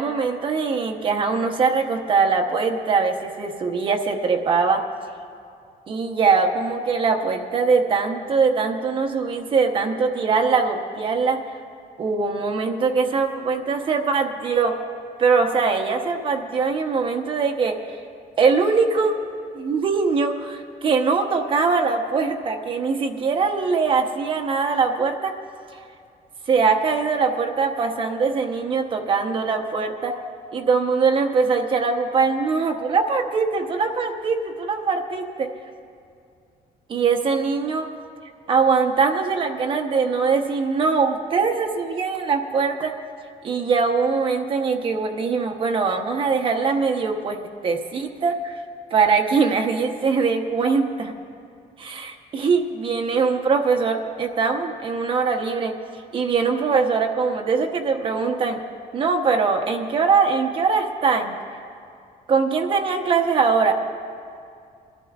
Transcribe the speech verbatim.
Momentos en que ajá, uno se recostaba a la puerta, a veces se subía, se trepaba y ya como que la puerta de tanto, de tanto no subirse, de tanto tirarla, golpearla, hubo un momento que esa puerta se partió, pero o sea, ella se partió en el momento de que el único niño que no tocaba la puerta, que ni siquiera le hacía nada a la puerta, se ha caído la puerta pasando ese niño tocando la puerta y todo el mundo le empezó a echar la culpa. No, tú la partiste, tú la partiste, tú la partiste. Y ese niño aguantándose las ganas de no decir, no, ustedes se subían en la puerta. Y ya hubo un momento en el que dijimos, bueno, vamos a dejarla medio puestecita para que nadie se dé cuenta. Y viene un profesor, estábamos en una hora libre, y viene un profesor como de esos que te preguntan, no, pero ¿en qué hora, en qué hora están? ¿Con quién tenían clases ahora?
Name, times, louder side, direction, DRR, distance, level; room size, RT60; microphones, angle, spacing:
voice 1, 0.0-4.8 5.9-11.4 12.0-14.7 15.2-17.8 18.4-19.1 19.5-25.3 26.5-30.1 30.5-35.5 36.9-37.9 38.5-42.9 43.4-47.4 47.6-48.6 48.9-51.1 51.8-55.7 56.1-58.6 58.9-61.3 62.3-63.7, right 5 dB, 35° right, 4 dB, 0.9 m, -22 dB
27.5 x 11.5 x 2.4 m, 2.4 s
cardioid pair, 165°, 15 cm